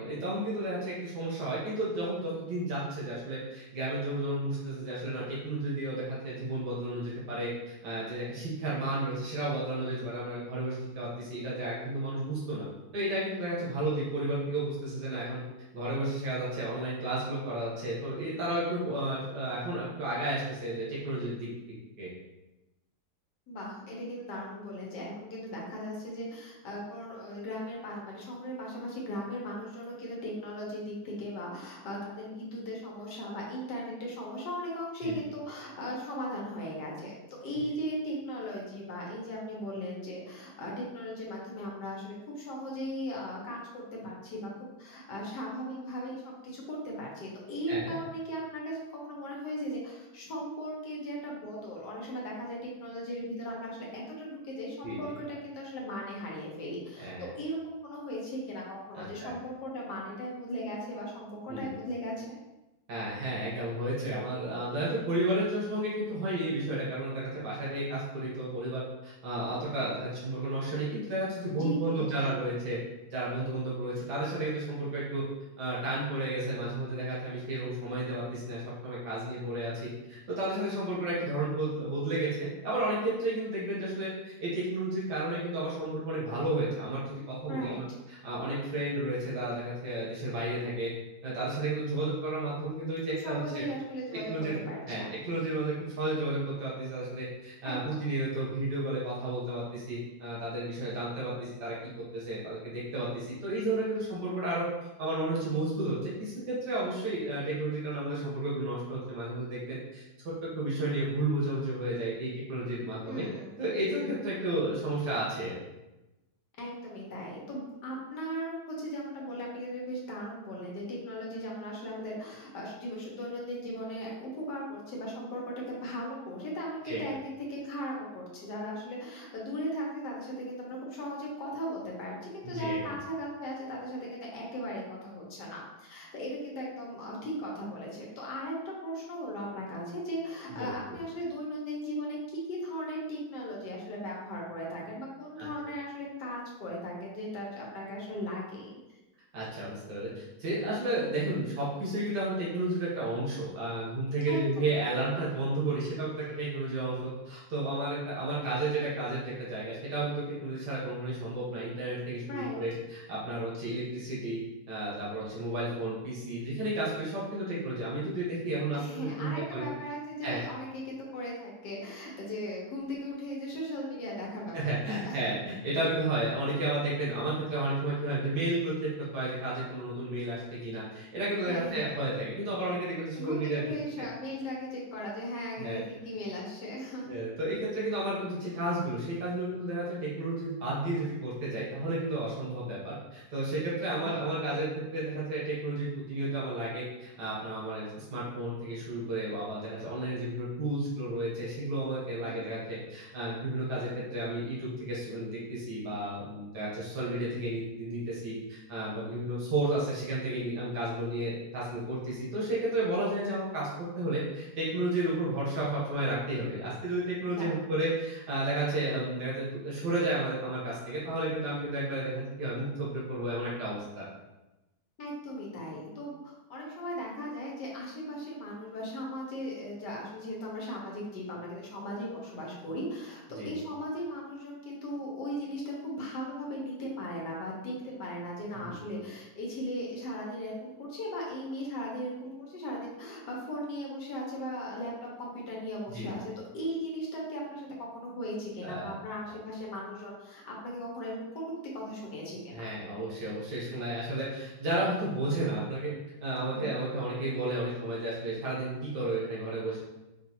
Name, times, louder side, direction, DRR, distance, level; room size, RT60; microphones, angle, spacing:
voice 1, 0.0-12.6 12.9-15.4 15.7-21.5 22.0-22.1 35.0-35.2 47.7-47.9 54.8-55.0 57.0-57.3 58.9-59.3 61.5-61.7 62.9-72.8 73.1-75.2 75.6-90.9 91.2-93.6 94.3-94.6 94.9-101.7 102.1-104.6 105.0-110.0 110.5-113.3 113.6-115.5 126.9-127.0 132.4-132.8 140.6-140.7 145.4-145.5 149.3-164.4 164.7-169.6 170.2-170.4 174.5-183.6 185.6-185.8 187.1-224.1 233.4-233.5 238.5-238.8 245.9-246.1 248.6-248.9 249.3-249.4 252.5-255.9 256.2-259.8, right 1 dB, 90° right, -6 dB, 1.8 m, -32 dB
voice 2, 23.5-44.5 44.8-62.4 71.6-72.4 87.5-88.0 93.2-95.1 97.6-98.0 113.0-113.5 116.6-148.7 154.3-154.6 162.3-162.6 168.7-174.6 174.9-175.2 181.4-181.9 183.2-187.2 194.0-194.2 202.2-202.4 217.3-217.6 225.0-251.4 251.7-252.7 256.5-256.7, equal, 85° left, -3 dB, 1.6 m, -37 dB
5.7 x 2.5 x 2.9 m, 1.0 s
omnidirectional pair, 1.8 m